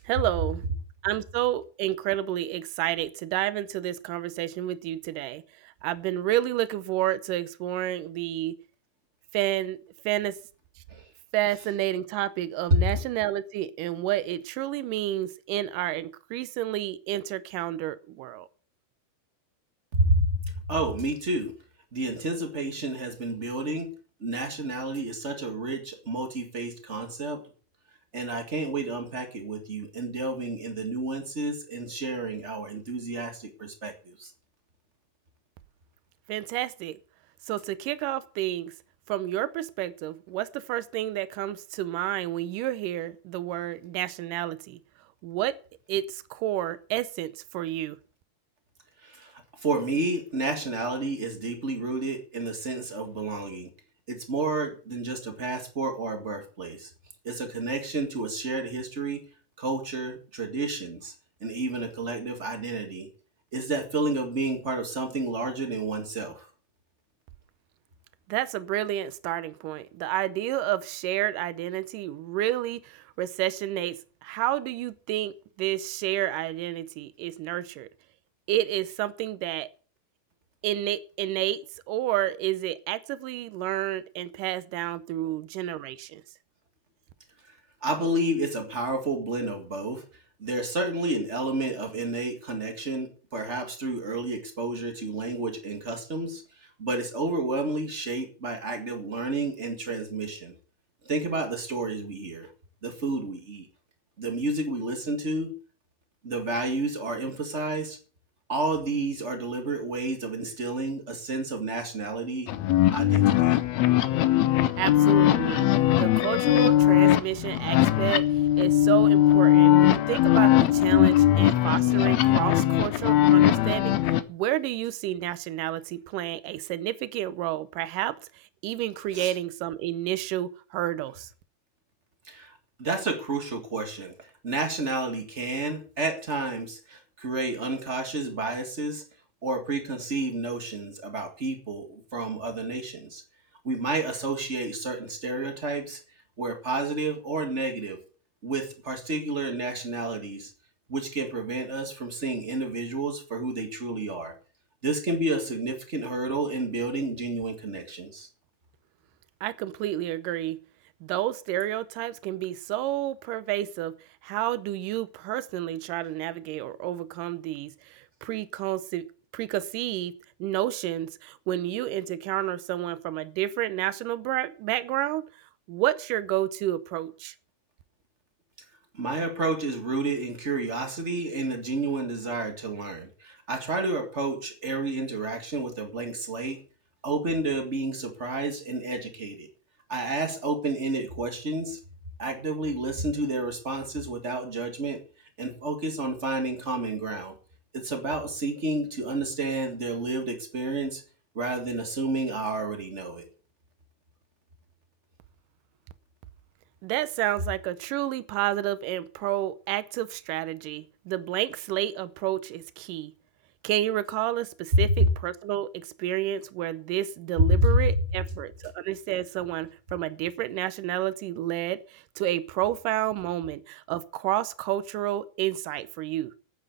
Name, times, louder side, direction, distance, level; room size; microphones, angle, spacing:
voice 1, 0.0-0.6 1.0-8.6 9.3-9.8 10.1-10.4 11.3-18.5 36.3-37.0 37.5-38.7 39.1-44.8 45.2-45.6 45.9-48.0 68.3-77.9 78.5-79.7 80.6-86.2 114.8-115.7 116.0-124.0 124.3-131.3 159.4-160.6 161.0-164.0 164.2-169.1 169.3-170.1 170.4-177.4 206.8-213.1 213.6-226.3, right 14 dB, 75° right, 2.2 m, -30 dB
voice 2, 19.9-21.5 21.9-23.9 24.2-27.4 28.1-34.3 49.0-53.7 54.1-56.9 57.2-59.2 59.6-61.1 61.4-63.1 63.5-66.5 85.2-85.3 87.8-90.0 90.4-100.5 101.0-102.5 102.8-103.7 104.2-105.5 106.2-108.0 108.5-112.5 112.9-113.6 129.1-129.3 132.3-139.0 139.4-143.2 143.6-146.0 146.4-148.0 148.4-150.5 150.9-154.3 154.8-158.3 178.9-186.6 187.0-189.5 189.9-191.8 192.2-195.0 195.4-197.3 197.7-201.0 201.3-203.2 214.7-214.8 217.5-217.8, right 2 dB, 35° right, 1.1 m, -30 dB
sound 1, 112.5-124.2, left 13 dB, 85° left, 1.5 m, -20 dB
9.9 x 9.5 x 7.9 m
omnidirectional pair, 4.2 m